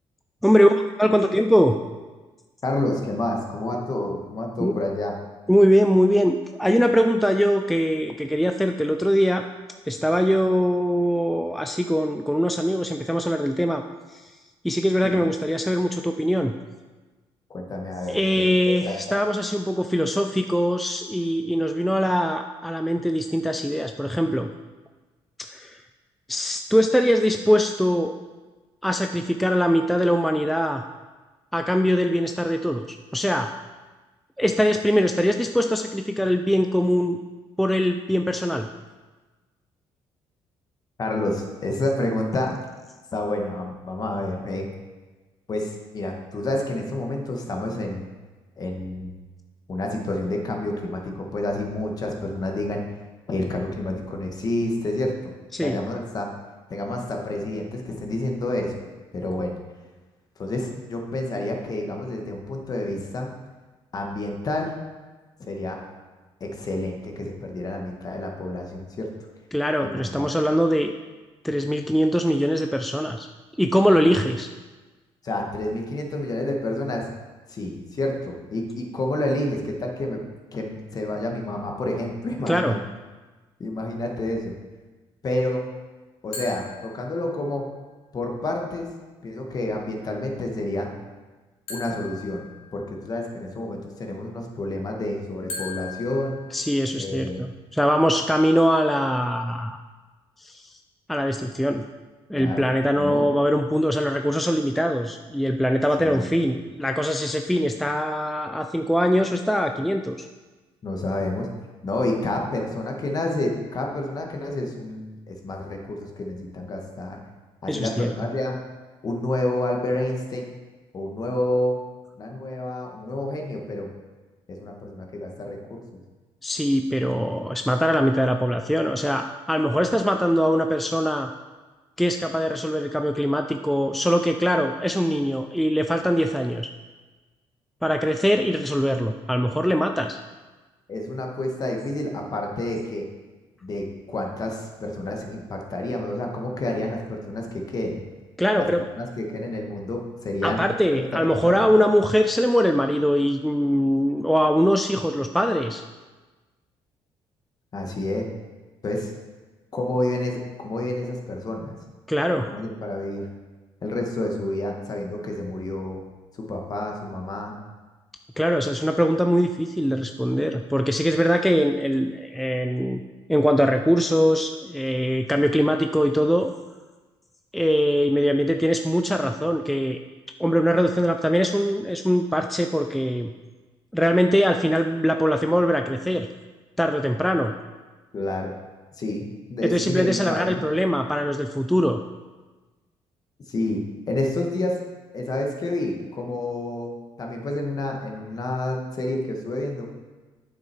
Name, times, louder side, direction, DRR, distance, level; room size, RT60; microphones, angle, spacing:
voice 1, 0.4-1.8 4.6-4.8 5.5-9.5 9.9-13.8 14.1-14.4 14.6-16.5 18.1-24.5 25.4-25.8 26.3-28.1 28.8-30.9 31.5-33.5 34.4-37.2 37.6-38.7 55.5-55.8 69.5-70.9 71.4-73.3 73.6-74.5 82.5-82.7 96.5-99.8 100.4-100.8 101.1-101.8 102.3-110.3 117.7-118.1 126.4-131.3 132.0-136.7 137.8-140.2 148.4-148.9 150.4-155.8 162.1-162.5 168.4-173.0 173.3-176.5 177.5-180.0 180.4-183.3 183.9-186.3 186.8-187.5 189.6-192.0, equal, ahead, 5 dB, 0.3 m, -22 dB
voice 2, 2.6-5.1 15.0-15.2 17.5-19.2 41.0-42.5 43.1-44.7 45.5-48.1 48.6-49.1 49.7-52.8 53.3-55.1 55.6-56.3 56.7-58.7 59.1-59.5 60.4-63.3 63.9-64.7 65.4-65.8 66.4-69.1 69.8-70.3 73.9-74.0 75.2-77.1 77.5-80.2 80.5-82.8 83.6-84.6 85.2-85.6 86.2-87.7 88.1-88.9 89.2-90.9 91.7-92.4 92.7-96.3 97.0-97.4 102.3-102.6 103.0-103.3 106.0-106.2 110.8-111.5 111.8-117.2 117.6-118.6 119.0-120.5 120.9-121.8 122.2-123.9 124.5-126.0 140.9-143.0 143.6-148.0 148.6-150.7 150.9-151.8 157.7-158.3 158.8-159.1 159.7-161.7 162.5-163.3 163.8-166.0 166.4-167.6 188.1-188.5 189.0-190.6 193.5-193.8 194.1-194.8 195.1-199.9, left 1 dB, 40° left, 2 dB, 1.5 m, -29 dB
sound 1, 86.3-87.6 91.7-93.2 95.5-97.2, left 4 dB, 70° left, 2.3 m, -39 dB
8.8 x 6.7 x 4.5 m, 1.3 s
cardioid pair, 120°, 10 cm